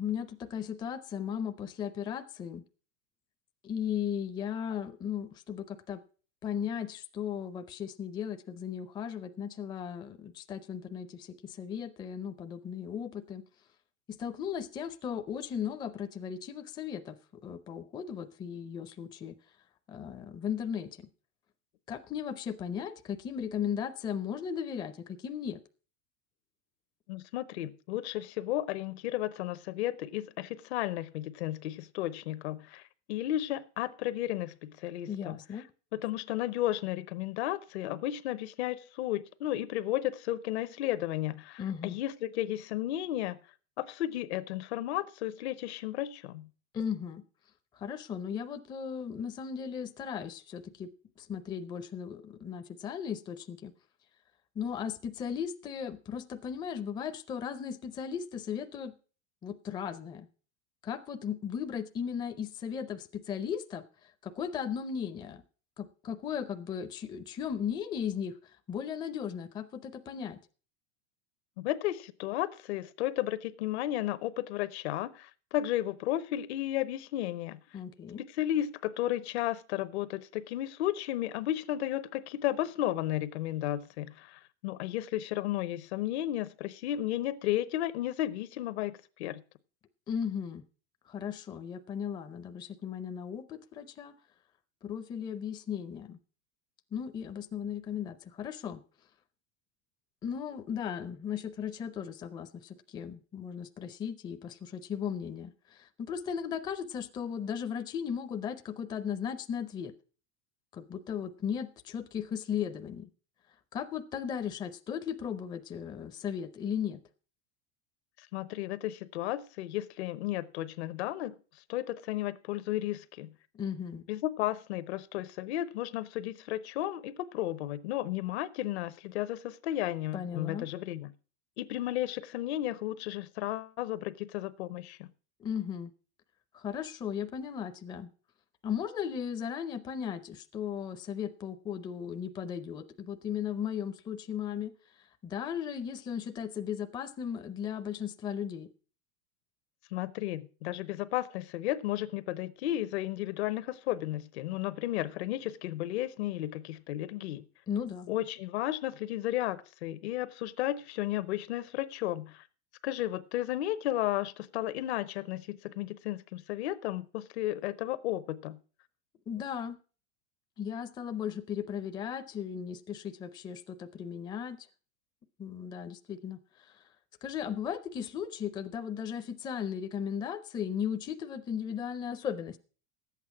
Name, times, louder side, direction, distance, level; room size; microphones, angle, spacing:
voice 1, 0.0-2.6 3.6-6.0 6.4-13.4 14.1-19.4 19.9-21.1 21.9-25.6 35.1-35.7 41.6-42.0 46.7-47.2 47.8-50.9 51.2-53.7 54.6-58.9 59.4-60.3 60.8-63.8 64.2-65.4 65.8-68.4 68.7-70.4 77.7-78.2 90.1-90.6 91.1-94.1 94.8-96.2 96.9-98.8 100.2-109.9 110.7-113.1 113.7-117.0 123.5-124.0 130.1-130.7 135.4-135.9 136.5-138.1 138.6-144.7 145.2-148.7 157.7-158.1 169.3-169.8 170.6-174.7 175.4-176.4 177.2-182.6, left 8 dB, 15° left, 0.4 m, -36 dB
voice 2, 27.1-32.8 33.1-35.4 35.9-43.4 43.8-46.5 71.6-77.6 78.3-89.4 118.3-121.3 121.7-123.3 124.1-131.1 131.6-135.1 149.9-157.4 158.1-162.4 162.8-168.6, left 14 dB, 75° left, 0.9 m, -33 dB
11.0 x 8.3 x 5.9 m
supercardioid pair, 155°, 34 cm